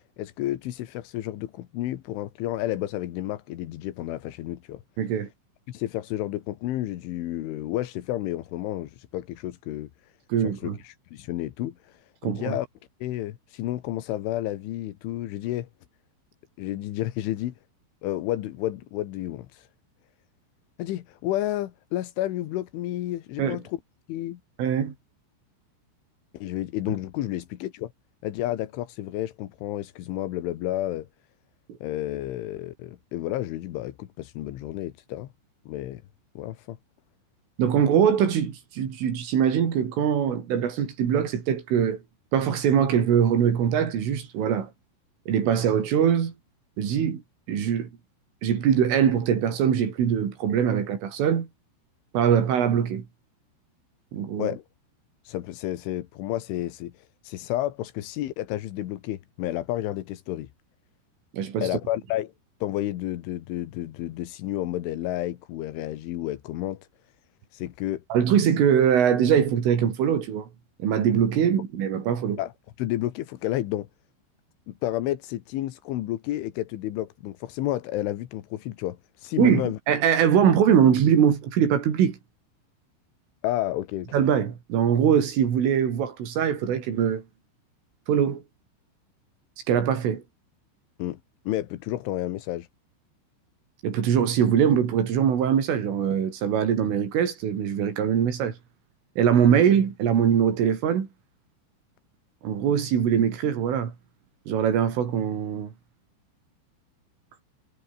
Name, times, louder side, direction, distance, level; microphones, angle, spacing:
voice 1, 0.2-4.8 5.7-9.9 10.4-12.7 13.0-15.7 16.6-17.5 18.0-19.7 20.8-23.8 24.1-24.4 26.3-27.9 28.2-31.1 31.8-35.3 35.7-36.0 36.4-36.8 54.4-54.6 55.2-60.5 61.6-62.3 62.6-66.9 67.5-68.0 72.4-72.5 72.8-73.9 74.7-79.8 83.4-84.1 91.0-91.2 91.5-92.7, left 14 dB, 75° left, 3.9 m, -31 dB
voice 2, 5.0-5.3 10.3-10.8 12.2-12.6 23.4-23.6 24.6-24.9 37.6-42.0 42.3-44.7 45.3-46.3 46.8-47.2 47.5-47.9 48.4-51.5 52.1-53.0 54.1-54.5 61.3-61.7 68.1-70.5 70.8-72.4 79.4-82.2 84.1-87.2 88.1-88.4 89.7-90.2 93.8-98.6 99.2-101.1 102.4-103.9 104.5-105.7, right 8 dB, 80° right, 6.3 m, -22 dB
omnidirectional pair, 5.7 m